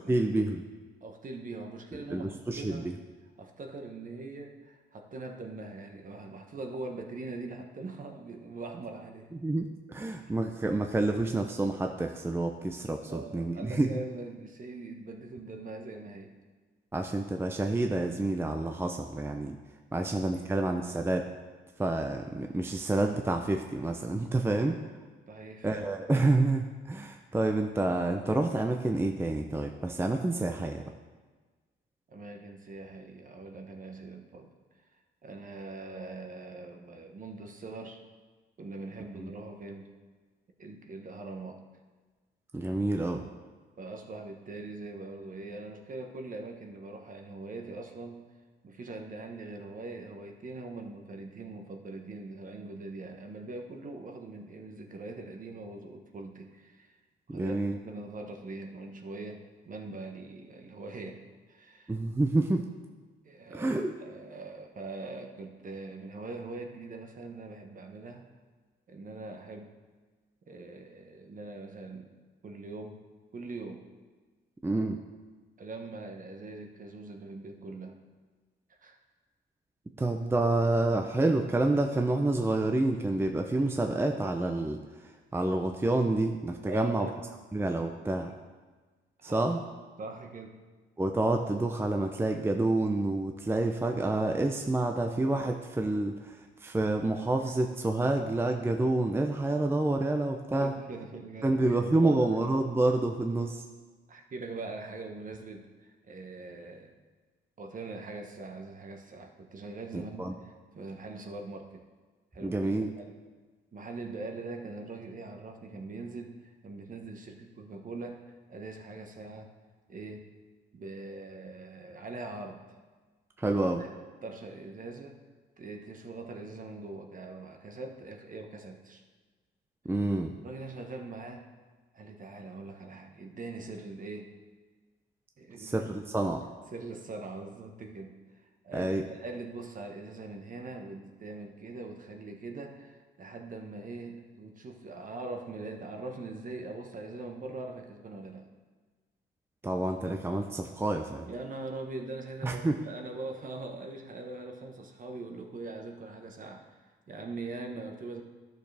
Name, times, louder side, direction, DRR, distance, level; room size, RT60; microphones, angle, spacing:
voice 1, 0.1-0.6 2.1-2.9 9.3-13.9 16.9-19.6 19.9-21.3 21.8-24.8 25.6-30.8 39.2-39.3 42.5-43.2 57.3-57.8 61.9-62.6 63.5-63.9 74.6-75.0 80.0-87.1 87.5-88.3 89.2-89.6 91.0-100.7 101.4-103.6 110.2-110.3 112.4-112.9 123.4-123.8 129.9-130.3 135.6-136.5 138.7-139.0 149.6-151.3 152.4-152.7, right 2 dB, 10° right, 4 dB, 0.6 m, -28 dB
voice 2, 1.0-2.9 3.4-9.3 13.1-16.3 20.3-20.6 25.3-25.9 32.1-38.0 38.6-39.9 40.6-41.6 43.1-43.3 43.8-48.2 48.6-57.0 57.3-61.2 61.5-62.0 63.2-63.7 64.0-68.3 68.9-69.7 70.5-72.1 72.4-73.0 73.3-73.8 75.6-78.0 78.7-79.0 86.7-87.1 89.2-89.5 90.0-90.6 100.6-102.1 104.1-106.9 107.6-111.9 112.3-112.6 113.0-113.1 113.7-119.5 119.9-120.2 120.7-122.6 123.8-125.2 125.6-129.0 130.4-131.5 131.9-134.3 135.4-135.8 136.7-138.2 138.6-148.4 151.2-158.2, right 3 dB, 40° right, 4 dB, 1.2 m, -42 dB
12.0 x 6.6 x 3.4 m, 1.3 s
cardioid pair, 90°, 20 cm